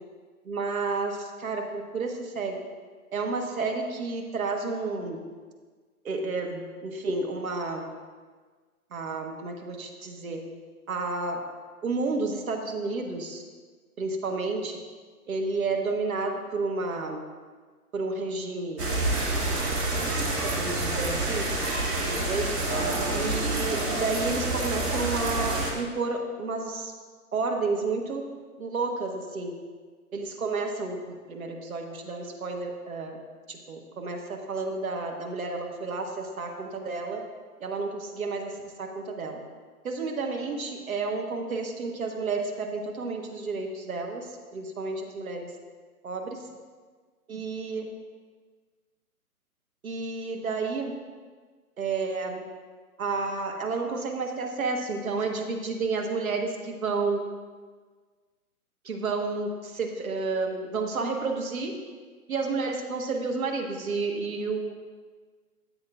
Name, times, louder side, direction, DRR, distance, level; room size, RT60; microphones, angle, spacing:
voice 1, 0.4-2.6 3.1-5.2 6.0-7.9 8.9-10.4 10.9-11.4 11.8-13.4 14.0-14.8 15.3-17.2 17.9-18.9 20.0-21.5 22.0-22.7 23.1-26.9 27.3-28.2 28.6-29.5 30.1-33.2 33.5-37.2 37.6-39.4 39.8-45.5 46.0-46.5 47.3-47.9 49.8-50.9 51.8-52.4 53.0-57.2 58.8-61.7 62.3-64.7, right 3 dB, 65° right, 2 dB, 1.4 m, -31 dB
sound 1, 18.8-25.7, right 2 dB, 90° right, 2.4 m, -28 dB
13.0 x 8.5 x 2.5 m, 1.5 s
figure-of-eight pair, 135°, 45 cm